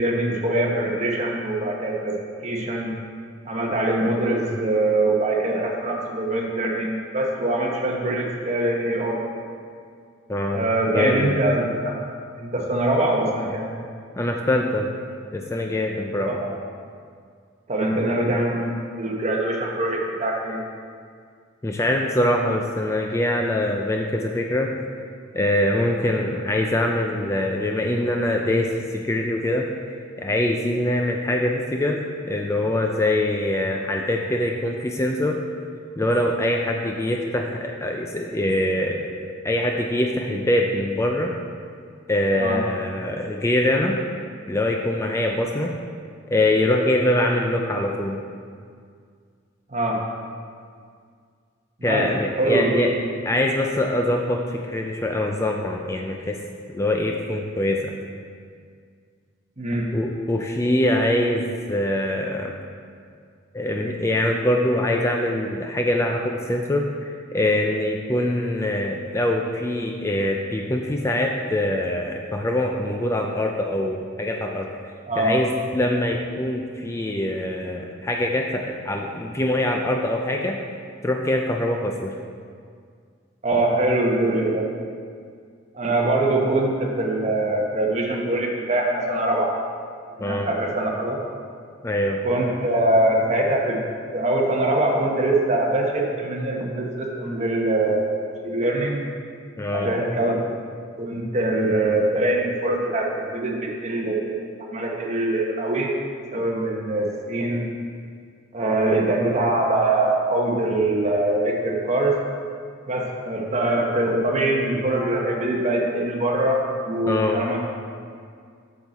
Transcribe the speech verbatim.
ليرنينج شويه بريبريشن وبعد كده كلاسيفيكيشن، عملت عليه مودلز وبعد كده خدت كام سوبرفايزد ليرنينج بس، وعملت شويه بروجكتس كده اي اي. يعني انت انت في سنه رابعه ولا سنه كام؟ انا في ثالثه السنه الجايه كنت في رابعه. طب انت ناوي تعمل الجراديويشن بروجكت بتاعك فين؟ مش عارف بصراحه، بس انا جه على بالي كذا فكره. ممكن عايز اعمل، بما ان انا دايس في السكيورتي وكده، عايزين نعمل حاجه فيستيجال اللي هو زي على الباب كده يكون في سنسور، اللي هو لو اي حد جه يفتح اي حد جه يفتح الباب من بره غير انا، اللي هو يكون معايا بصمه، يروح جاي الباب عامل لوك على طول. اه يعني عايز بس اظبط فكرتي شويه، انظمها يعني بحيث اللي هو ايه تكون كويسه. وفي عايز يعني برضو عايز اعمل حاجه لها علاقه بالسنسور، ان يكون لو في بيكون في ساعات كهرباء موجوده على الارض او حاجات على الارض، عايز لما يكون في حاجه جت في ميه على الارض او حاجه تروح كده الكهرباء فاصله. اه حلو البروجكت ده. انا برضو كنت في الجراديويشن بروجكت بتاعي احنا سنه رابعه اخر سنه خلاص. ايوه كنت ساعتها في اول سنه رابعه كنت لسه بشفت من الامبيد سيستم للماشين ليرنينج، عشان كمان كنت بلاقي ان الفرص بتاعت الامبيدد بتقل، عماله تقل قوي بسبب ان الصين الانتاج بتاعها بقى قوي بالالكتريك كارز، بس طبيعي ان الفرص بتاعت الامبيدد بقت تقل بره.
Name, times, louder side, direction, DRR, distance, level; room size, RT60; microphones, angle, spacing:
voice 1, 0.0-2.1 2.4-2.9 3.5-9.2 10.5-12.0 12.4-13.7 16.3-16.5 17.7-20.6 42.4-42.6 49.7-50.0 51.8-52.1 52.4-52.9 59.6-59.9 75.1-75.4 83.4-84.6 85.7-89.5 90.1-91.2 92.2-93.8 94.1-99.0 99.7-100.4 101.0-106.0 106.3-107.6 108.5-112.1 112.9-117.6, right 1 dB, 35° right, -1 dB, 1.1 m, -23 dB
voice 2, 10.3-11.4 14.2-14.9 15.3-16.4 21.6-24.7 25.3-28.7 28.9-35.4 36.0-41.3 42.1-44.0 44.5-45.7 46.3-48.2 51.8-52.9 53.3-56.4 56.7-57.9 59.9-62.5 63.5-74.7 75.2-80.6 81.0-82.1 90.2-90.5 91.8-92.2 99.6-100.0 117.1-117.4, left 1 dB, 15° left, 1 dB, 0.4 m, -23 dB
8.2 x 6.4 x 4.2 m, 2.1 s
head